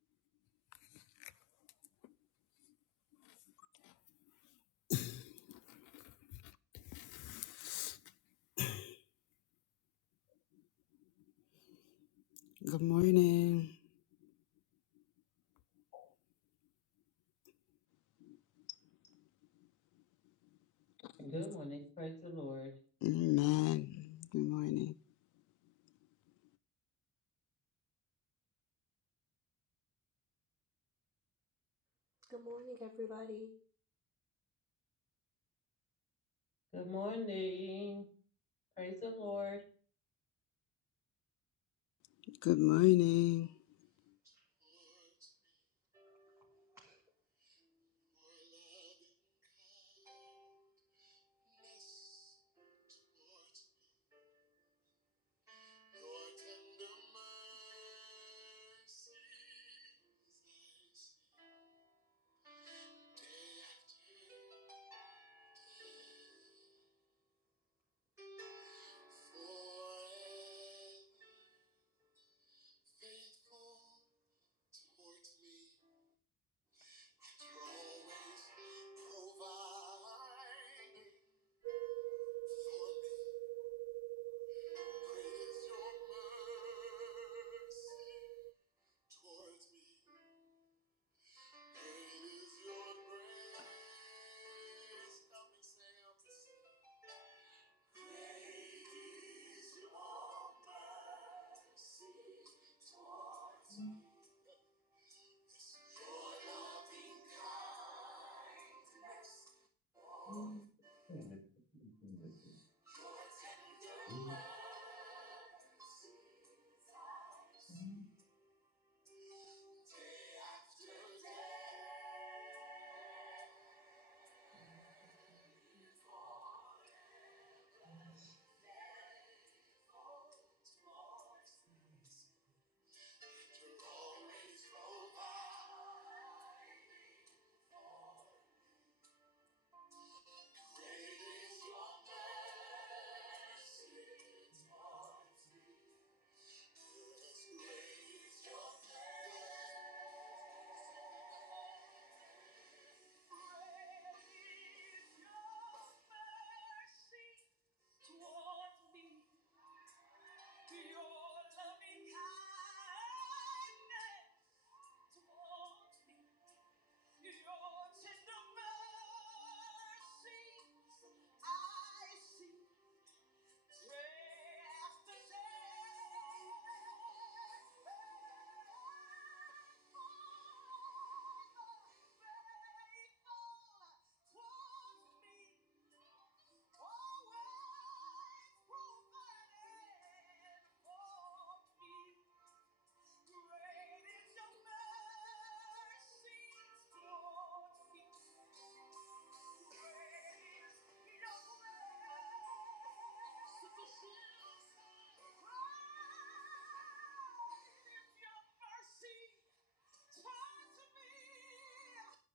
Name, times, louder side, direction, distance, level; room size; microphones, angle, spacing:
voice 1, 4.9-5.6 5.9-6.0 6.9-8.0 8.6-9.0 12.6-13.8 15.9-16.1 23.0-24.9 42.3-43.5, left 18 dB, 80° left, 0.5 m, -32 dB
voice 2, 21.2-22.7 36.7-38.1 38.8-39.6 103.7-103.9 110.3-110.6 111.1-111.4 111.8-112.5 114.1-114.3 117.7-118.1 127.9-128.0, left 2 dB, 25° left, 7.9 m, -43 dB
voice 3, 32.2-33.5 44.2-45.6 45.9-47.0 47.4-47.7 48.1-49.1 49.4-54.7 55.5-66.9 68.2-74.0 74.7-76.0 76.7-81.2 81.6-83.3 84.5-88.4 88.8-90.7 91.1-109.7 109.9-111.3 112.2-132.3 132.8-157.5 157.8-185.6 185.8-212.1, right 1 dB, 10° right, 3.7 m, -55 dB
sound 1, 81.6-88.5, right 23 dB, 70° right, 0.8 m, -45 dB
14.0 x 5.4 x 7.0 m
cardioid pair, 90°, 30 cm